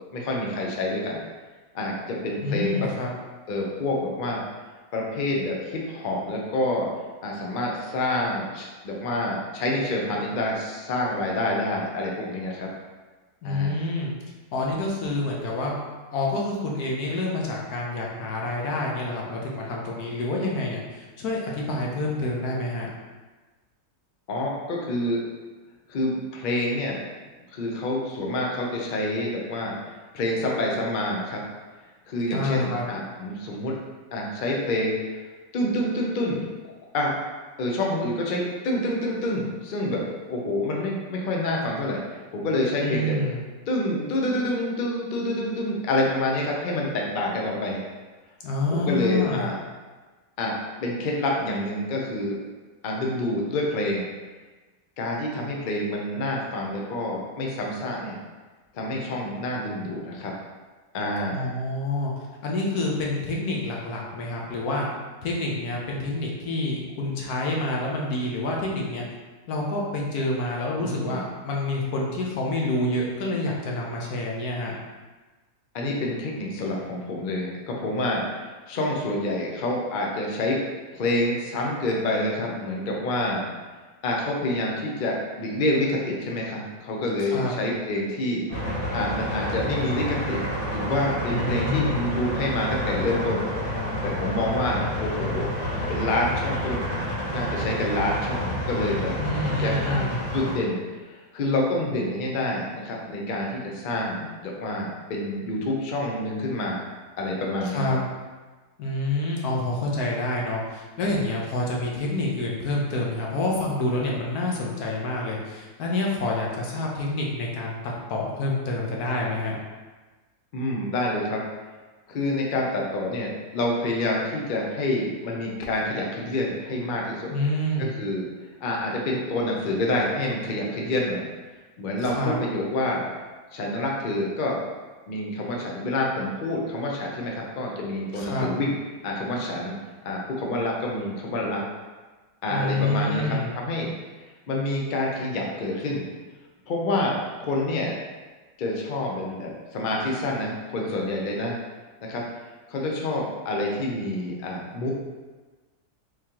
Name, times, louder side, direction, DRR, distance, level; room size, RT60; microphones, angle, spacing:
voice 1, 0.1-1.2 1.7-2.8 3.5-4.4 4.9-6.9 7.2-12.7 13.4-13.8 24.3-25.2 25.9-27.0 27.5-29.7 30.1-31.4 32.1-33.8 34.1-35.2 35.5-36.4 36.9-37.1 37.6-42.0 42.3-43.2 43.7-47.9 48.7-49.6 50.4-50.5 50.8-52.4 52.8-54.1 55.0-58.2 58.7-60.3 60.9-61.5 70.8-71.2 75.7-80.6 80.9-83.5 84.0-88.4 88.9-90.4 90.7-93.4 94.0-95.5 95.9-96.8 97.3-99.1 99.6-100.1 100.3-106.9 107.2-108.0 120.5-121.4 122.1-127.3 128.0-128.3 128.6-131.2 131.8-133.1 133.5-134.6 135.1-138.7 139.0-139.7 140.0-141.6 142.4-143.9 144.5-146.0 146.7-148.0 148.6-151.6 152.0-152.3 152.7-154.9, left 1 dB, 55° left, -1 dB, 0.6 m, -27 dB
voice 2, 2.4-3.1 13.4-14.1 14.5-15.8 16.1-22.9 32.3-32.9 42.8-43.4 48.4-49.5 61.3-62.1 62.4-64.9 65.2-69.1 69.5-74.8 87.3-87.5 91.3-92.2 99.2-100.2 107.6-108.0 108.8-119.6 127.3-128.0 132.0-132.3 138.1-138.5 142.5-143.5, left 2 dB, 85° left, -2 dB, 1.3 m, -27 dB
sound 1, 88.5-100.6, equal, 35° left, 1.6 m, -29 dB
3.9 x 3.1 x 2.8 m, 1.3 s
omnidirectional pair, 1.6 m